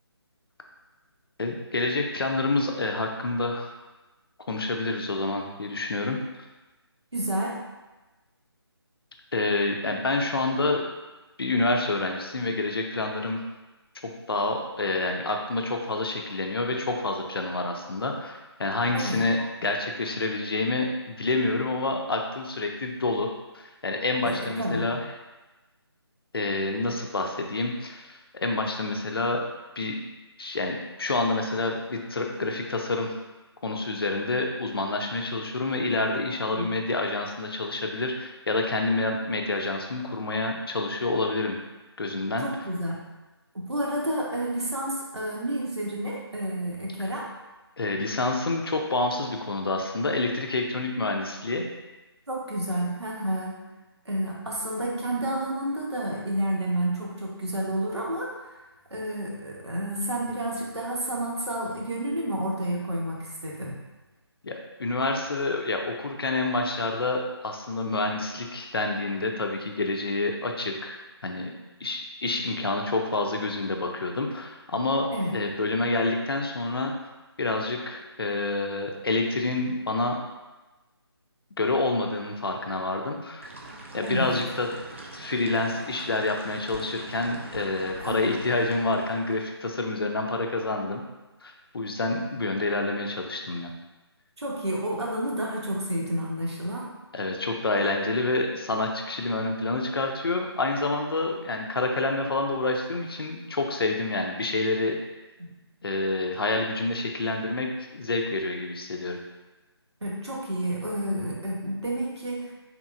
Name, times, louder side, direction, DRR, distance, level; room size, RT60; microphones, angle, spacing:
voice 1, 1.4-3.7 4.5-6.2 9.3-10.9 11.4-13.4 14.0-25.0 26.3-29.4 29.8-30.0 30.4-33.1 33.6-41.6 42.0-42.5 47.8-51.6 64.4-71.5 71.8-76.9 77.4-80.2 81.6-83.5 83.9-84.8 85.1-91.0 91.4-93.7 97.1-105.0 105.8-109.2, left 2 dB, 60° left, 3 dB, 0.5 m, -28 dB
voice 2, 7.1-7.5 18.9-19.5 24.2-24.9 36.5-36.7 42.4-43.0 43.5-47.3 52.3-53.6 54.0-58.3 58.9-63.7 75.1-75.3 84.0-84.4 88.0-88.3 94.4-96.9 105.4-105.5 110.0-112.5, right 1 dB, 80° right, -3 dB, 1.0 m, -30 dB
sound 1, 83.4-89.4, right 2 dB, 30° right, 0.3 m, -43 dB
3.5 x 3.0 x 2.4 m, 1.1 s
figure-of-eight pair, 150°, 14 cm